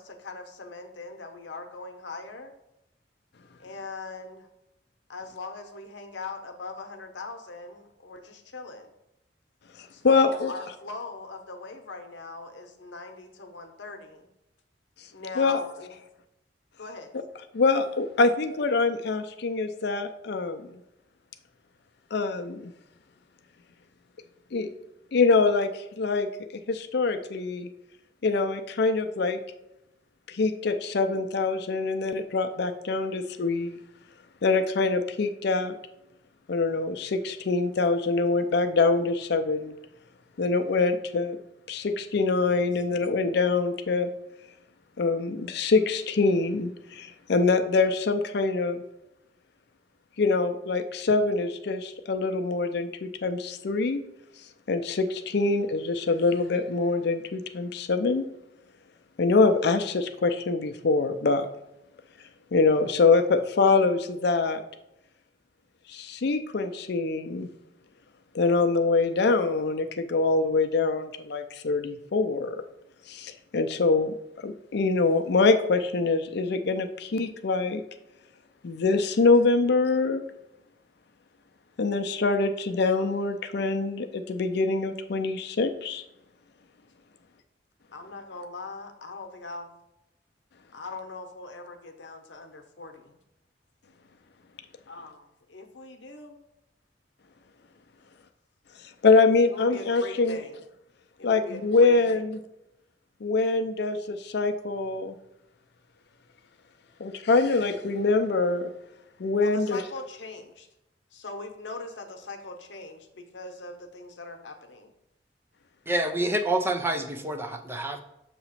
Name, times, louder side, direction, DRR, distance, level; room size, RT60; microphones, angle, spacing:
voice 1, 0.0-2.5 3.6-4.5 5.1-8.9 9.9-14.3 15.1-15.9 16.8-17.2 87.9-89.7 90.7-93.2 94.9-96.4 99.5-100.6 101.2-102.2 109.4-110.7 111.1-114.9, left 3 dB, 85° left, 5 dB, 0.9 m, -40 dB
voice 2, 9.8-10.5 15.4-15.6 17.5-20.6 22.1-22.7 24.5-24.7 25.1-26.3 26.7-27.7 28.2-29.4 30.3-33.8 34.4-35.7 36.5-39.7 40.4-41.4 41.7-44.1 45.0-48.8 50.2-54.0 54.7-58.3 59.2-61.5 62.5-64.6 65.9-67.5 68.3-72.6 73.1-77.8 78.6-80.2 81.8-86.0 99.0-100.4 101.2-102.4 103.2-105.1 107.0-108.7 109.2-109.8, left 3 dB, 65° left, 8 dB, 0.5 m, -24 dB
voice 3, 115.9-118.0, right 1 dB, 15° right, 6 dB, 0.5 m, -27 dB
7.0 x 2.9 x 5.7 m, 0.86 s
head